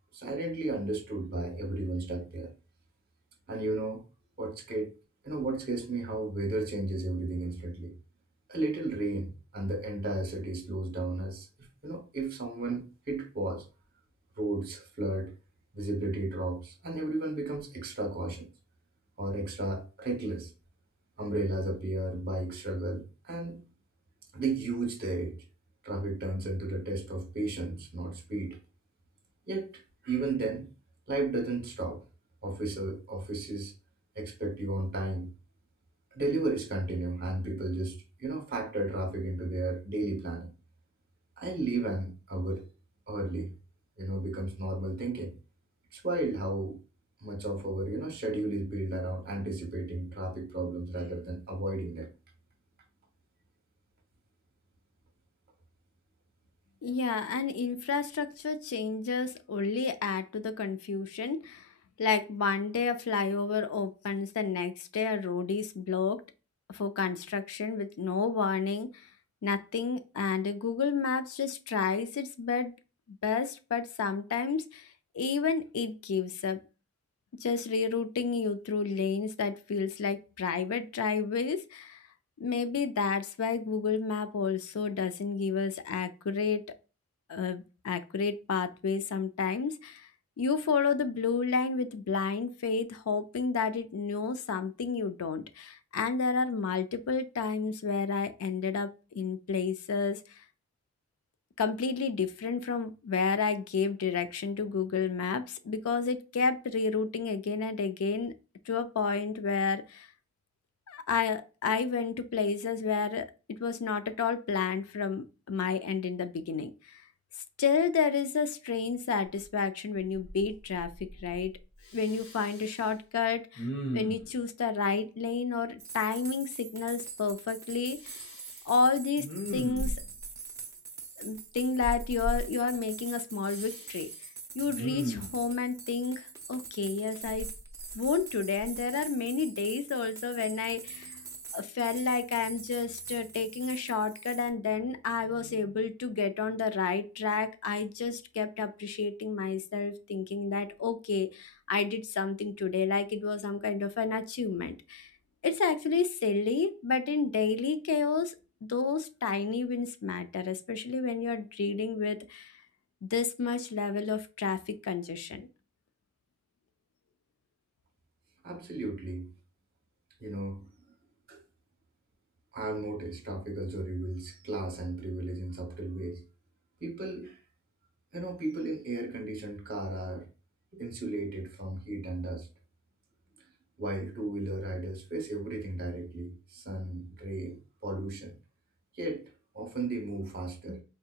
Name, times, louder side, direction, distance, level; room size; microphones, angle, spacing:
voice 1, 0.1-2.5 3.5-4.0 4.4-4.9 5.2-7.9 8.5-11.5 11.8-13.6 14.4-15.3 15.7-18.5 19.2-20.5 21.2-23.6 24.3-25.4 25.8-28.6 29.5-29.7 30.0-30.7 31.1-32.0 32.4-33.7 34.1-35.3 36.1-40.5 41.4-42.6 43.1-43.5 44.0-45.3 45.9-46.8 47.2-52.1 168.4-169.3 170.2-170.6 171.3-171.4 172.5-176.2 176.8-177.4 178.1-180.3 180.7-182.5 183.8-188.4 188.9-189.2 189.5-190.8, right 2 dB, 45° right, 1.0 m, -34 dB
voice 2, 56.8-61.7 62.0-66.2 66.7-68.9 69.4-72.7 73.1-74.8 75.1-76.6 77.4-82.0 82.4-86.6 87.3-90.1 90.4-100.2 101.6-108.4 108.7-110.1 110.9-117.0 117.6-120.9 121.2-121.6 121.9-123.7 123.9-128.2 128.7-130.0 131.2-134.1 134.5-137.5 137.9-141.2 141.5-155.1 155.4-158.4 158.6-162.5 163.0-165.5, left 5 dB, 85° left, 0.4 m, -30 dB
Respiratory sounds, 119.4-119.5 120.0-120.5 120.8-121.5 121.9-122.9 123.6-124.4 128.0-128.6 129.2-130.2 131.8-132.4 133.5-134.2 134.7-135.4 137.2-138.2 138.6-138.8, equal, 55° left, 1.0 m, -37 dB
sound 1, 125.8-144.5, right 5 dB, 15° right, 0.3 m, -44 dB
4.4 x 2.8 x 2.3 m
head